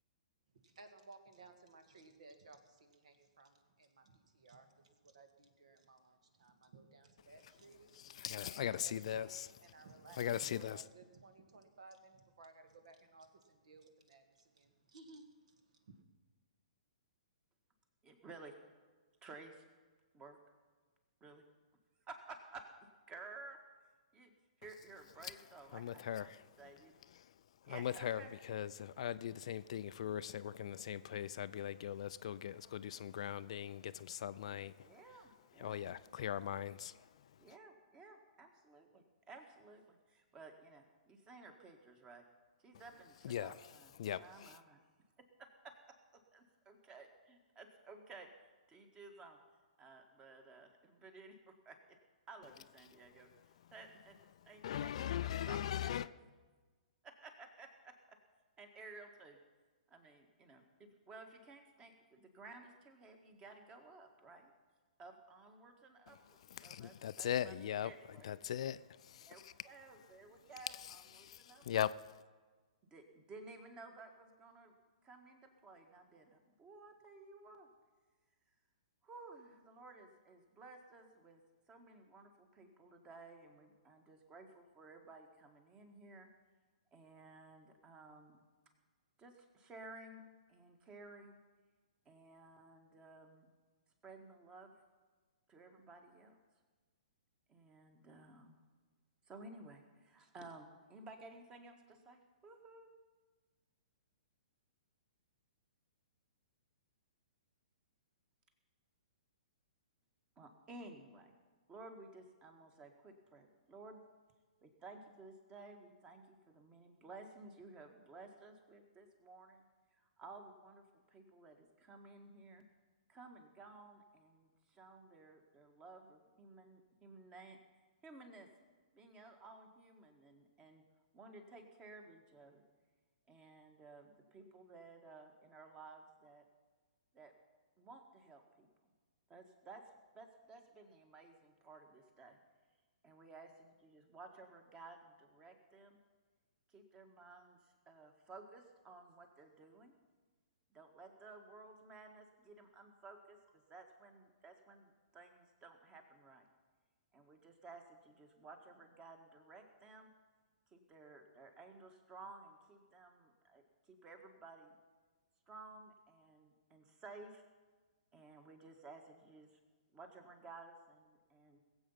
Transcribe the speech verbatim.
As I'm walking down to my tree that y'all can see me hanging from in my P T R, this is what I do during my lunchtime. I go down to that tree. I gotta, I gotta see this. And I relax. I gotta see this. For a good twenty, twenty-five minutes before I gotta go back in office and deal with the madness again. It really, trees work, really. Girl, you, you're, you're a brave soul. I'm with her. I'm with her because if I'd do the same thing if we were working in the same place. I'd be like, yo, let's go get, let's go do some grounding, get some sunlight. Yeah. Oh yeah, clear our minds. Yeah, yeah, absolutely, absolutely. But you know, you've seen her pictures, right? She's up in. The yeah. Yep. That's okay. That's okay. Teach his own. Uh, but uh, but anyway, I love you, San Diego. That, that ain't. And Ariel too. I mean, you know, if, well, if you can't stand, if the ground is too heavy, you got to go up, right? Up, onwards, and upwards. So that's, that's it. That's yep. It. That's it. There we go. There we go. Onwards and upwards. Yep. Did, didn't even know that was going to come into play. Now, did I? Boy, I tell you what. Whew, the Lord has, has blessed us with so many wonderful people today, and we, I'm just grateful for everybody coming in here and um, just sharing and caring and um, spreading the love to everybody else. And um, so anyway, um, anybody got anything else to say? Woo-hoo. Well, anyway, Lord, we just, I'm going to say a quick prayer. Lord, we thank you for this day. We thank you for the many blessings you have blessed us with this morning. All the wonderful people that has come in here, come and gone, and shown their, their love of human, human humanness, being all human and, and wanting to take care of each other. And uh, the people that uh, in our lives that that want to help people. That's that's that's that's been the amazing part of this day. And we ask them to just watch over, guide, and direct them. Keep their minds uh, focused on what they're doing. Don't let the world's madness get them unfocused, because that's when that's when things don't happen right. And we just ask that you just watch over, guide, and direct them. Keep their, their angels strong, and keep them uh, keep everybody strong and and safe. And we just ask that you just watch over and guide us and, and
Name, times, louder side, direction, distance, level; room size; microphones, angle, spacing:
voice 1, 0.5-8.2 8.5-9.3 9.6-10.2 10.5-15.5 15.9-16.0, right 3 dB, 60° right, 1.7 m, -59 dB
voice 2, 7.9-9.5 10.1-10.8 25.2-25.3 25.7-26.4 27.2-27.3 27.6-35.0 35.6-37.1 43.2-43.6 44.0-44.6 54.6-56.1 66.5-69.5 70.8-71.9, left 10 dB, 55° left, 0.4 m, -40 dB
voice 3, 18.0-18.5 19.2-19.6 20.1-20.4 21.2-21.4 22.1-22.6 23.1-23.6 24.1-24.3 24.6-26.9 27.7-28.3 34.8-35.8 37.4-42.2 42.6-43.9 44.2-44.8 45.2-45.8 46.1-48.3 48.7-49.4 49.8-52.0 52.3-54.2 54.5-56.0 57.0-58.2 58.6-59.4 59.9-64.5 65.0-68.3 69.2-71.6 72.9-74.7 75.0-77.7 79.0-81.4 81.7-86.3 86.9-88.5 89.2-91.4 92.1-93.5 94.0-94.7 95.5-96.4 97.5-98.6 99.3-102.9 110.4-111.3 111.7-114.0 114.6-119.6 119.9-122.6 123.1-128.5 128.9-130.8 131.1-132.6 133.3-136.4 137.1-137.3 137.8-138.7 139.3-139.8 140.1-142.4 143.0-146.0 146.7-150.0 150.7-156.4 157.1-160.1 160.7-164.8 165.5-167.4 168.1-169.6 169.9-171.6, right 3 dB, 20° right, 1.8 m, -56 dB
20.5 x 8.0 x 5.7 m
figure-of-eight pair, 120°, 4 cm